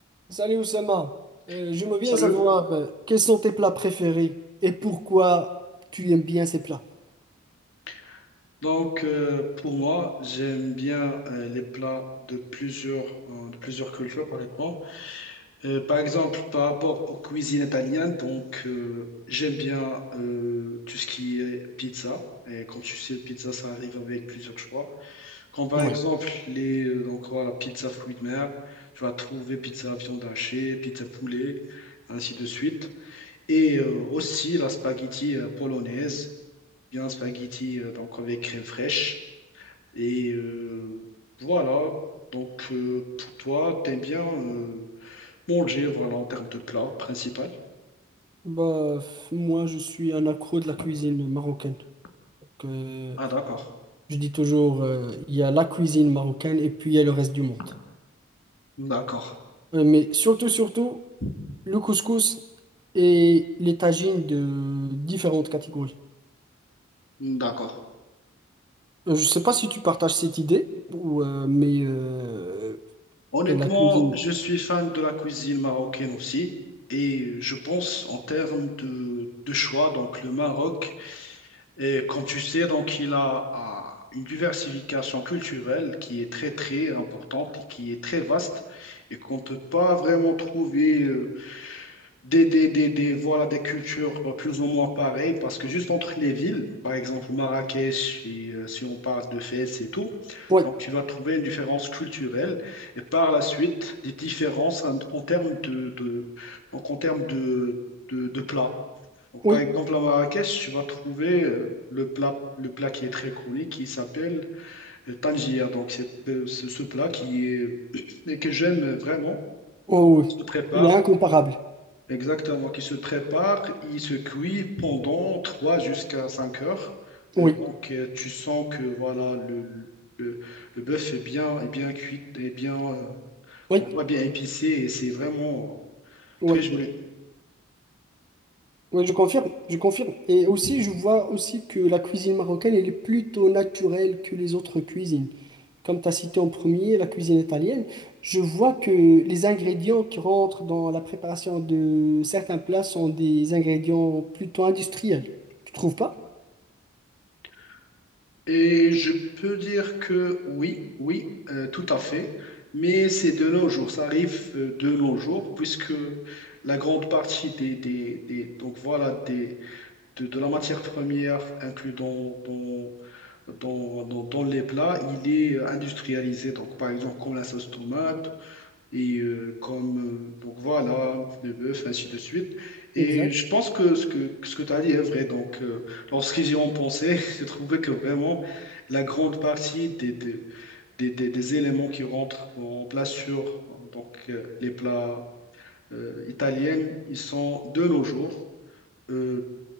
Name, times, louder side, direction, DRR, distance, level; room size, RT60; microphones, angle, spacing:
voice 1, 0.3-1.1 1.5-4.3 4.6-5.5 5.9-6.8 25.8-26.0 48.4-51.7 52.6-53.2 54.1-57.6 59.7-61.0 61.7-62.3 62.9-65.9 69.1-72.8 73.5-74.2 100.5-100.7 109.4-109.6 119.9-120.3 120.7-121.6 127.4-127.6 133.7-133.9 136.4-136.6 138.9-145.3 145.8-155.3 155.7-156.1 183.0-183.3, right 1 dB, 20° right, 11 dB, 1.0 m, -22 dB
voice 2, 7.9-8.2 8.6-12.0 12.3-22.2 22.5-32.7 33.0-36.3 36.9-39.2 39.6-41.1 41.4-41.9 42.3-47.5 53.2-53.7 58.8-59.3 61.2-61.3 67.2-67.8 73.3-76.5 76.9-87.0 87.3-89.0 89.3-107.7 108.1-108.7 109.5-119.4 120.5-120.9 122.1-126.9 127.4-129.9 130.2-135.7 136.5-136.9 157.6-157.7 158.5-161.2 161.5-169.9 170.2-195.2 195.6-198.4 199.1-199.4, left 1 dB, 70° left, 4 dB, 3.4 m, -27 dB
28.5 x 24.5 x 7.8 m, 1.0 s
head